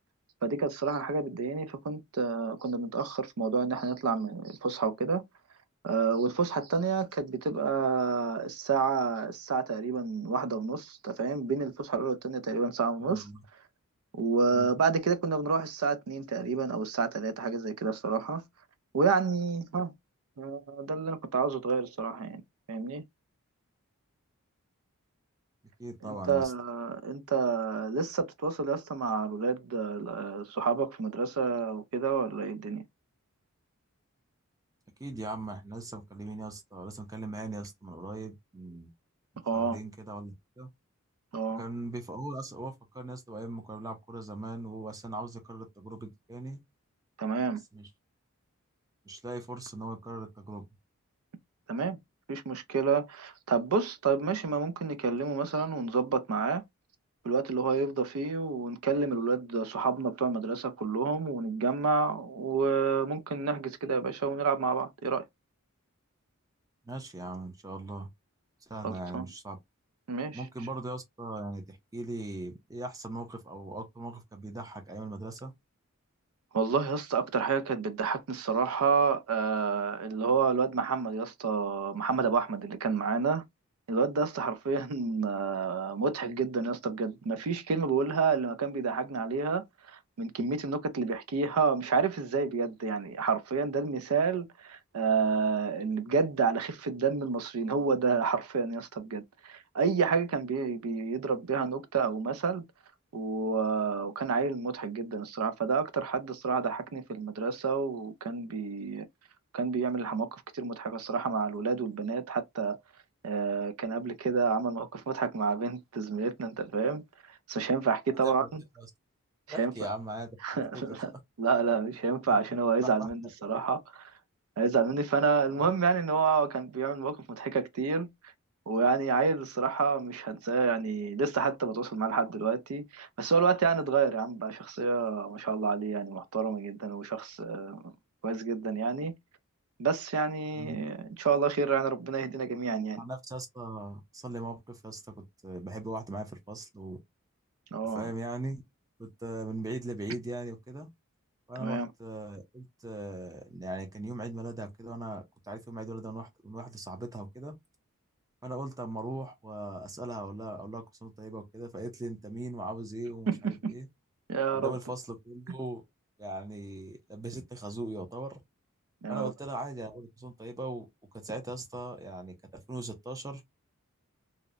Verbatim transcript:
فدي كانت الصراحة حاجة بتضايقني. فكنت آه، كنا بنتأخر في موضوع إن احنا نطلع من الفسحة وكده. آه، والفسحة التانية كانت بتبقى الساعة الساعة تقريبا واحدة ونص، أنت فاهم، بين الفسحة الأولى والتانية تقريبا ساعة ونص. مم. مم. وبعد كده كنا بنروح الساعة اتنين تقريبا أو الساعة تلاتة، حاجة زي كده الصراحة. ويعني ها آه، ده اللي أنا كنت عاوزه أتغير الصراحة، يعني فاهمني. اكيد أنت طبعا يا اسطى. أنت لسه بتتواصل يا اسطى مع ولاد آه، صحابك في المدرسة وكده، ولا إيه الدنيا؟ اكيد يا عم، احنا لسه مكلمين يا اسطى، لسه مكلم عيني يا اسطى من قريب، من من اه. شهرين كده ولا كده. اه. كان بيف... هو اصلا هو فكرني يا اسطى بايام ما كنا بنلعب كوره زمان، وهو اصلا عاوز يكرر التجربه دي تاني. تمام. بس مش مش لاقي فرصه ان هو يكرر التجربه. تمام، مفيش مشكلة. طب بص، طب ماشي، ما ممكن نكلمه مثلا ونظبط معاه في الوقت اللي هو يفضى فيه، ونكلم الولاد صحابنا بتوع المدرسة كلهم ونتجمع، وممكن نحجز كده يا باشا ونلعب مع بعض، ايه رأيك؟ ماشي يا عم ان شاء الله، سهله يعني خلصان. مش صعب. ماشي. ممكن برضه يا اسطى يعني تحكي لي ايه احسن موقف او اكتر موقف كان بيضحك ايام المدرسه؟ والله يا اسطى اكتر حاجه كانت بتضحكني الصراحه آه اللي هو الواد محمد يا اسطى، محمد ابو احمد اللي كان معانا. الواد ده يا اسطى حرفيا آه مضحك جدا يا اسطى بجد، مفيش كلمه بقولها اللي ما كان بيضحكني عليها من كميه النكت اللي بيحكيها، مش عارف ازاي بجد، يعني حرفيا ده المثال آه اللي بجد على خفه دم المصريين، هو ده حرفيا يا اسطى بجد. اي حاجه كان بي بيضرب بيها نكته او مثل، و- وكان عيل مضحك جدا الصراحة. فده أكتر حد الصراحة ضحكني في المدرسة، وكان بي كان بيعمل مواقف كتير مضحكة الصراحة مع الولاد والبنات حتى. آه، كان قبل كده عمل موقف مضحك مع بنت زميلتنا، أنت فاهم، بس مش هينفع أحكيه طبعا. هتعمل كده يا اسطى؟ مش احكي يا هينفع. عم عادي، افتكر. لا لا، مش هينفع عشان هو هيزعل مني الصراحة، هيزعل مني. فأنا المهم يعني إن هو كان بيعمل مواقف مضحكة كتير، ويعني عيل الصراحة مش هنساه، يعني لسه حتى بتواصل معاه لحد دلوقتي. بس هو الوقت يعني اتغير يا عم، بقى شخصية ما شاء الله عليه، يعني محترم جدا وشخص آه، كويس جدا يعني. بس يعني مم. إن شاء الله خير، يعني ربنا يهدينا جميعا عن يعني. نفسي يا اسطى حصل لي موقف يا اسطى، كنت بحب واحدة معايا في الفصل و- اه. وفاهم يعني، كنت من بعيد لبعيد يعني وكده. فأنا تمام. رحت قلت يعني كان يوم عيد ميلادها وكده، وأنا كنت عارف يوم عيد ميلادها من واحدة من واحدة صاحبتها وكده. فأنا قلت أما أروح وأسألها، أقول لها أقول لها كل سنة وأنت طيبة وكده. فقالت لي أنت مين وعاوز إيه ومش عارف إيه يا قدام رب. الفصل كله، يعني لبستني خازوق يعتبر. فأنا يا قلت لها عادي، أقول لك كل سنة وأنت طيبة و- وكانت ساعتها يا اسطى يعني كانت ألفين وستاشر.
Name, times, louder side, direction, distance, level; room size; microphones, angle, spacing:
voice 1, 0.4-5.2 5.8-13.3 14.1-18.4 18.9-19.9 20.4-22.4 22.7-23.0 26.0-32.8 39.4-39.8 41.3-41.6 47.2-47.6 51.7-52.0 52.3-56.6 57.2-65.2 68.8-69.2 70.1-70.4 76.5-83.4 83.9-89.6 89.9-102.6 103.1-109.1 109.5-112.8 113.2-117.0 117.5-118.6 119.5-119.9 120.4-121.1 121.4-124.1 124.6-128.1 128.7-137.9 138.2-139.1 139.8-143.0 147.7-148.1 151.6-151.9 163.3-163.7 164.3-164.7 169.0-169.3, right 5 dB, 80° right, 0.4 m, -29 dB
voice 2, 13.0-13.4 14.5-14.7 25.8-26.5 35.0-38.9 39.5-40.7 41.6-46.6 47.7-47.9 49.0-50.7 66.9-68.1 68.7-69.6 70.3-75.5 118.2-118.4 118.8-118.9 119.5-120.3 120.5-120.8 122.3-122.4 122.8-123.1 140.6-140.8 143.0-147.0 147.8-148.6 149.0-150.9 151.5-157.6 158.4-163.9 164.5-165.8 166.2-168.4 169.1-170.9 171.1-173.4, right 2 dB, 15° right, 0.4 m, -39 dB
2.7 x 2.0 x 2.3 m
head